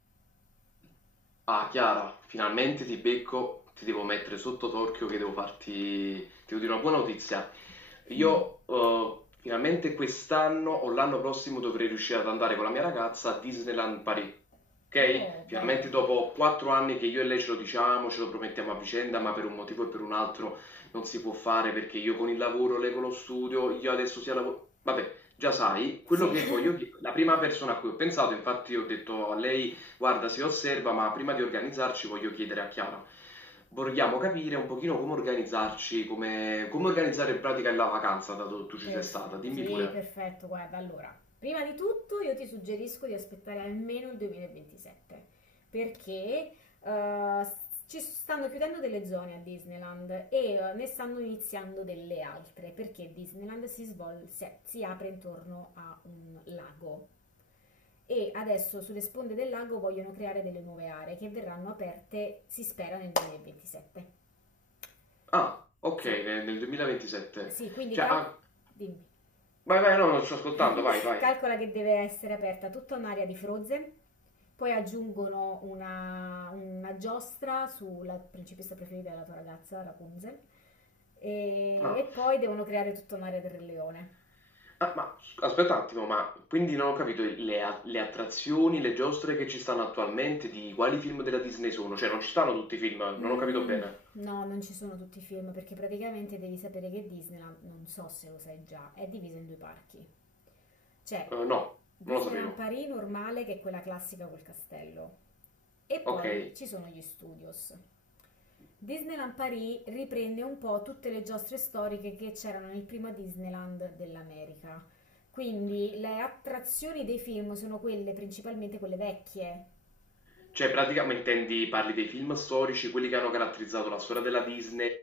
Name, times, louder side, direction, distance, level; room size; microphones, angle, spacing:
voice 1, 1.5-14.3 14.9-39.9 65.3-67.5 67.9-68.3 69.7-71.2 81.8-82.0 84.8-93.9 101.3-101.7 102.1-102.6 106.1-106.5 120.5-124.9, left 1 dB, 10° left, 1.8 m, -30 dB
voice 2, 8.1-8.4 15.0-15.9 26.2-26.7 38.8-39.2 39.6-41.1 41.4-45.2 45.7-46.5 46.8-47.5 47.9-57.0 58.1-63.5 63.9-64.1 66.0-66.2 67.6-68.2 68.8-69.0 70.6-73.9 74.6-80.4 81.2-84.1 93.2-93.9 94.1-100.0 101.1-101.3 102.0-104.4 104.7-105.1 105.9-107.8 108.8-114.8 115.4-119.6 120.4-120.5, left 2 dB, 45° left, 1.7 m, -36 dB
11.5 x 10.5 x 2.8 m
head